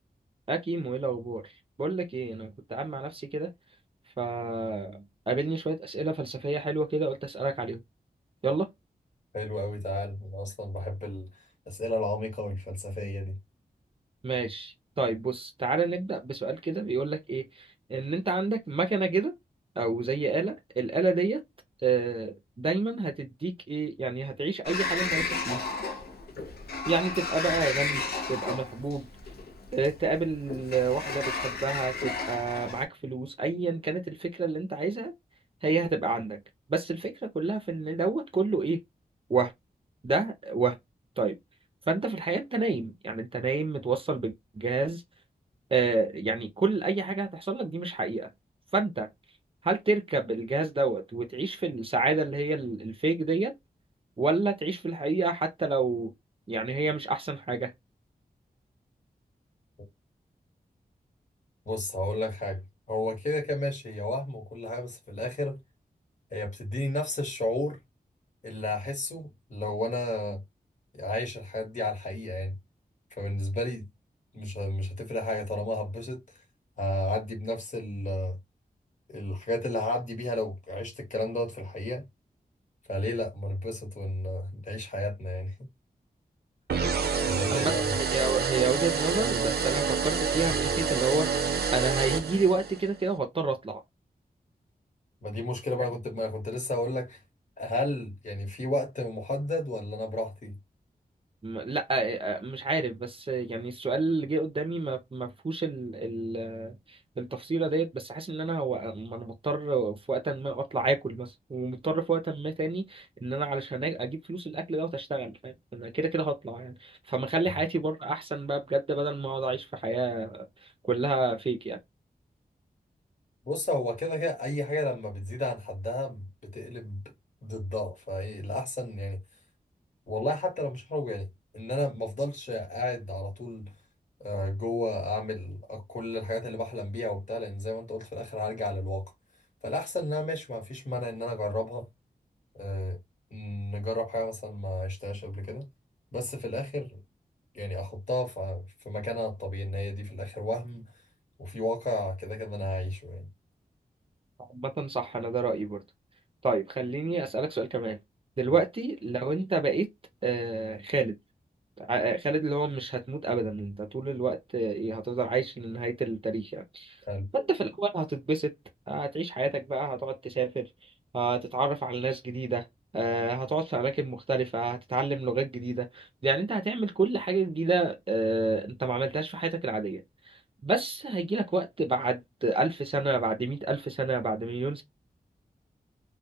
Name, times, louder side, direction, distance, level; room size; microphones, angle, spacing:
voice 1, 0.5-1.5 1.8-3.5 4.2-7.8 8.4-8.7 14.2-19.3 19.8-21.4 21.8-25.6 26.9-28.0 28.3-29.1 29.7-35.1 35.6-36.4 36.7-38.8 39.3-39.5 40.0-40.8 41.2-41.4 41.9-45.0 45.7-48.3 48.7-49.1 49.6-53.5 54.2-56.1 56.5-57.7 87.5-87.7 88.1-93.8 101.4-121.8 154.4-155.8 156.4-158.0 158.4-159.9 160.2-161.2 161.9-167.0 167.3-168.5 168.9-170.7 171.1-172.6 172.9-180.0 180.3-184.8, right 3 dB, 35° right, 0.5 m, -29 dB
voice 2, 9.3-11.3 11.7-13.4 61.7-62.6 62.9-65.6 66.3-67.8 68.4-70.4 71.0-72.5 73.2-73.9 74.3-76.2 76.8-78.4 79.1-82.1 82.9-85.5 87.2-87.9 95.2-97.2 97.6-100.6 123.5-127.0 127.4-129.2 130.1-131.3 131.5-133.7 134.2-139.0 139.6-141.9 142.5-143.0 143.3-145.7 146.1-147.0 147.5-150.9 151.4-153.2 167.1-167.3, left 1 dB, 50° left, 1.1 m, -32 dB
Sliding door, 24.6-32.8, left 4 dB, 85° left, 0.5 m, -33 dB
sound 1, 86.7-92.9, right 6 dB, 85° right, 0.5 m, -28 dB
2.2 x 2.1 x 2.7 m
wide cardioid pair, 85°, 16 cm